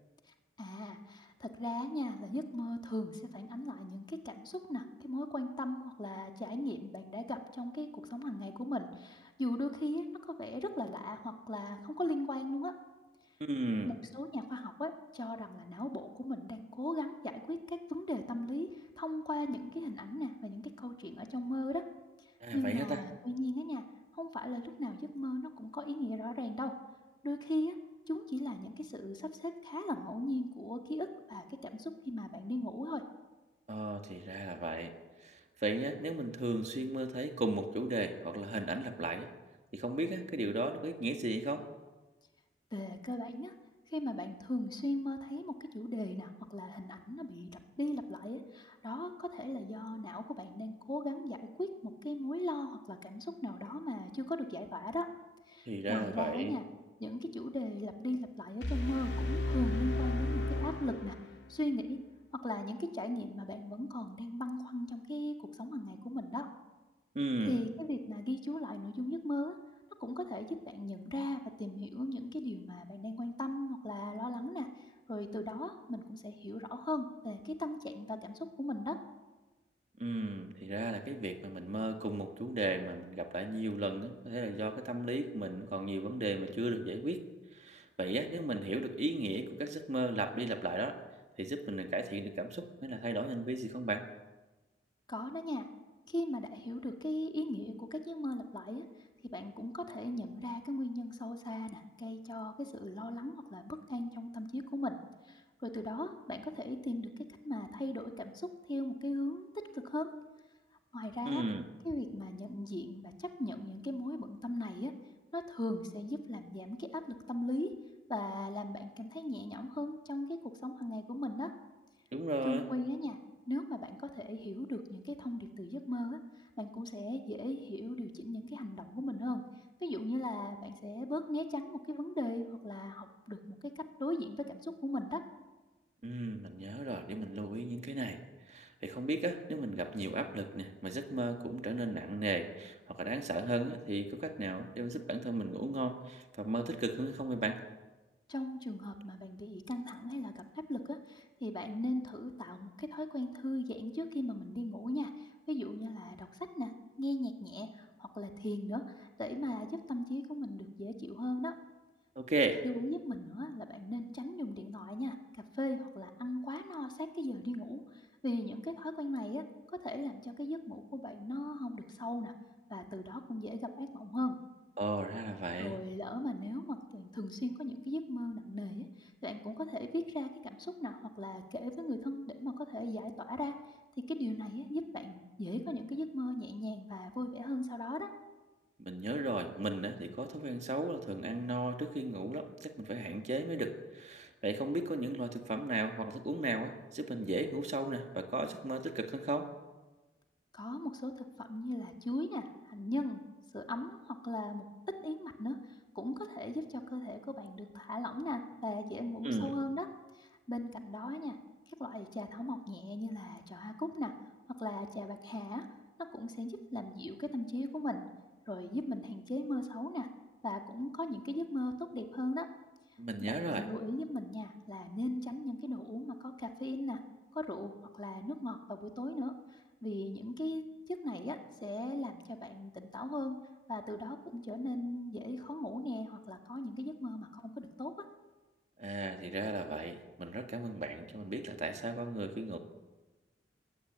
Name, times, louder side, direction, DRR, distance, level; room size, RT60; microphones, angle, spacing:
voice 1, 0.6-12.7 13.9-21.8 22.5-23.8 24.1-26.7 27.2-27.8 28.1-33.0 42.7-43.5 43.9-55.1 55.5-56.6 57.0-61.2 61.5-62.0 62.3-66.5 67.4-69.6 70.0-79.0 95.1-95.7 96.1-98.8 99.2-105.0 105.3-107.1 107.4-109.5 109.7-110.1 110.9-111.4 111.8-114.9 115.3-117.7 118.1-121.5 122.4-123.2 123.5-129.4 129.8-135.2 148.3-156.7 157.0-161.5 162.6-169.4 169.8-172.3 172.7-174.4 175.6-183.5 184.1-188.1 200.5-203.2 203.5-205.6 206.0-209.9 210.2-211.4 211.7-214.1 214.6-215.7 216.1-218.0 218.5-220.1 220.4-222.5 223.2-227.0 227.3-233.4 233.7-238.1, left 1 dB, 25° left, 5 dB, 1.9 m, -38 dB
voice 2, 13.4-13.9 22.4-23.0 33.7-34.9 35.2-39.3 39.7-41.7 55.7-56.5 67.2-67.6 80.0-87.2 87.5-91.0 91.4-94.0 111.3-111.6 122.1-122.7 136.0-138.2 138.5-147.6 162.2-162.6 174.8-175.8 188.8-199.5 209.2-209.5 223.0-223.7 238.8-242.6, right 2 dB, 40° right, 6 dB, 1.7 m, -36 dB
sound 1, 58.6-61.6, left 1 dB, 80° left, 2.2 m, -34 dB
20.5 x 17.0 x 9.2 m, 1.2 s
head